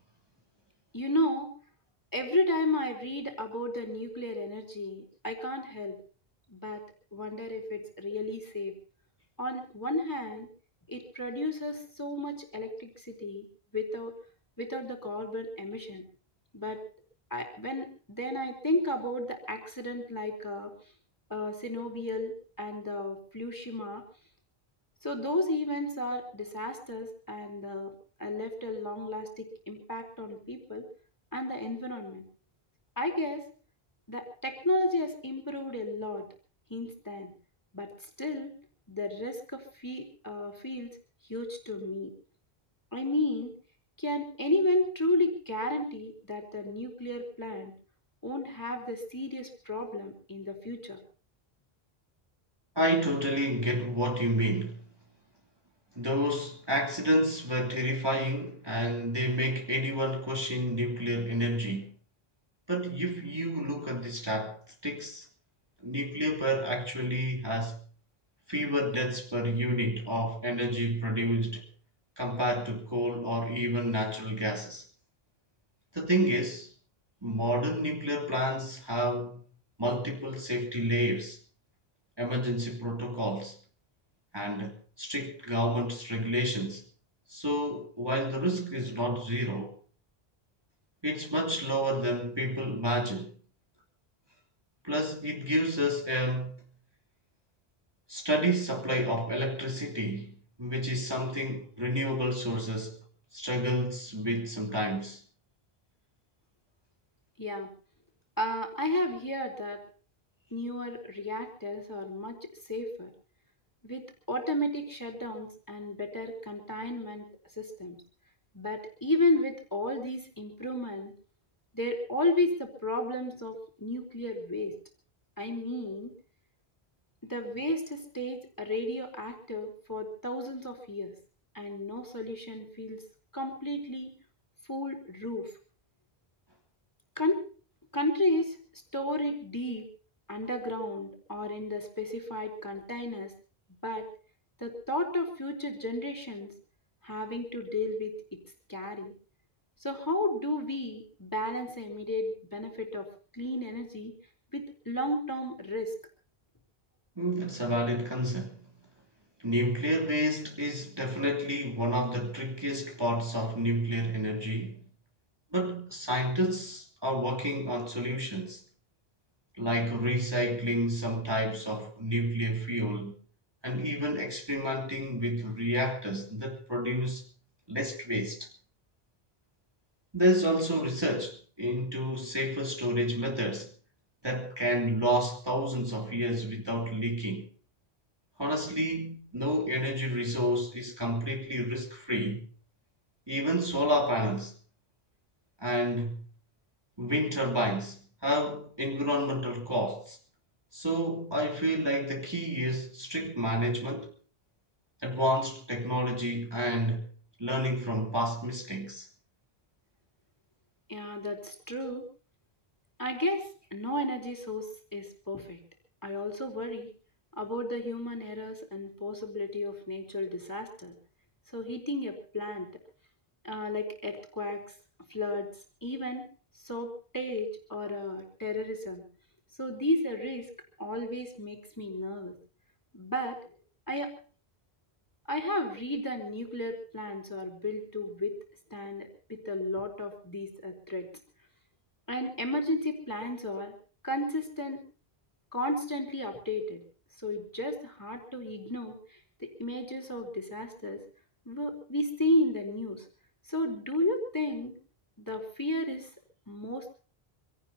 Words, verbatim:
You know, every time I read about the nuclear energy, I can't help but wonder if it's really safe. On one hand, it produces so much electricity without without the carbon emission. But I, when then I think about the accident like uh, uh, Chernobyl and the Fukushima, so those events are disasters and uh, uh, left a long-lasting impact on people and the environment. I guess the technology has improved a lot since then, but still the risk of fe- uh, feels huge to me. I mean, can anyone truly guarantee that the nuclear plant won't have the serious problem in the future? I totally get what you mean. Those accidents were terrifying and they make anyone question nuclear energy. But if you look at the statistics, nuclear power actually has fewer deaths per unit of energy produced compared to coal or even natural gases. The thing is, modern nuclear plants have multiple safety layers, emergency protocols, and strict government regulations. So, while the risk is not zero, it's much lower than people imagine. Plus, it gives us a steady supply of electricity, which is something renewable sources struggles with sometimes. Yeah, uh, I have heard that newer reactors are much safer with automatic shutdowns and better containment systems. But even with all these improvements, there are always the problems of nuclear waste. I mean, the waste stays radioactive for thousands of years, and no solution feels completely foolproof. Con- Countries store it deep underground or in the specified containers, but the thought of future generations having to deal with it scary. So, how do we balance the immediate benefit of clean energy with long term risk? Hmm, that's a valid concern. Nuclear waste is definitely one of the trickiest parts of nuclear energy, but scientists are working on solutions like recycling some types of nuclear fuel and even experimenting with reactors that produce less waste. There's also research into safer storage methods that can last thousands of years without leaking. Honestly, no energy resource is completely risk free. Even solar panels and wind turbines have environmental costs. So I feel like the key is strict management, advanced technology, and learning from past mistakes. Yeah, that's true. I guess no energy source is perfect. I also worry about the human errors and possibility of natural disaster. So heating a plant uh, like earthquakes, floods, even sabotage or uh, terrorism. So these risk always makes me nervous. But I I have read that nuclear plants are built to withstand with a lot of these uh, threats and emergency plans are consistent constantly updated so it's just hard to ignore the images of disasters w- we see in the news. So do you think the fear is most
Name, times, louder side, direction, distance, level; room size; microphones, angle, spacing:
voice 1, 0.9-1.5 2.1-6.0 6.5-6.8 7.1-8.7 9.4-10.5 10.9-13.5 13.7-14.2 14.6-16.0 16.5-16.8 17.3-20.7 21.3-24.0 25.0-27.9 28.2-30.9 31.3-32.2 33.0-33.5 34.1-36.3 36.7-37.3 37.7-37.9 38.2-38.6 38.9-41.0 41.3-42.1 42.9-43.5 44.0-47.7 48.2-51.0 107.4-107.7 108.4-109.8 110.5-113.1 113.8-117.3 117.6-118.0 118.5-121.1 121.7-124.7 125.4-126.1 127.2-131.1 131.5-133.0 133.3-134.1 134.7-135.5 137.2-137.4 137.9-139.9 140.3-143.3 143.8-144.1 144.6-146.5 147.0-148.4 148.7-149.1 149.8-153.1 153.3-154.1 154.5-155.9 210.9-212.1 213.0-215.6 216.0-216.9 217.4-221.0 221.5-222.7 223.4-224.7 225.1-225.5 225.8-226.3 226.5-229.0 229.6-230.5 230.8-232.4 232.9-233.4 233.9-234.1 235.3-238.3 238.7-241.1 242.1-243.7 244.0-244.8 245.5-246.8 247.2-251.0 251.5-253.1 253.5-254.8 255.2-256.1 256.5-256.9, left 1 dB, 20° left, 4.0 m, -33 dB
voice 2, 52.7-54.8 55.9-61.9 62.7-65.3 65.8-67.8 68.5-71.6 72.2-74.8 75.9-76.7 77.2-79.4 79.8-81.4 82.2-83.6 84.3-86.8 87.3-89.7 91.0-93.3 94.8-96.6 98.1-103.0 103.3-105.2 157.2-158.7 159.4-164.8 165.5-168.6 169.6-173.1 173.6-177.2 177.7-178.5 180.1-183.7 184.2-187.5 188.4-192.4 193.3-194.5 195.6-196.2 197.0-200.2 200.7-204.1 205.0-207.1 207.4-209.1, equal, 25° right, 3.1 m, -30 dB
26.5 x 17.5 x 2.9 m
omnidirectional pair, 1.1 m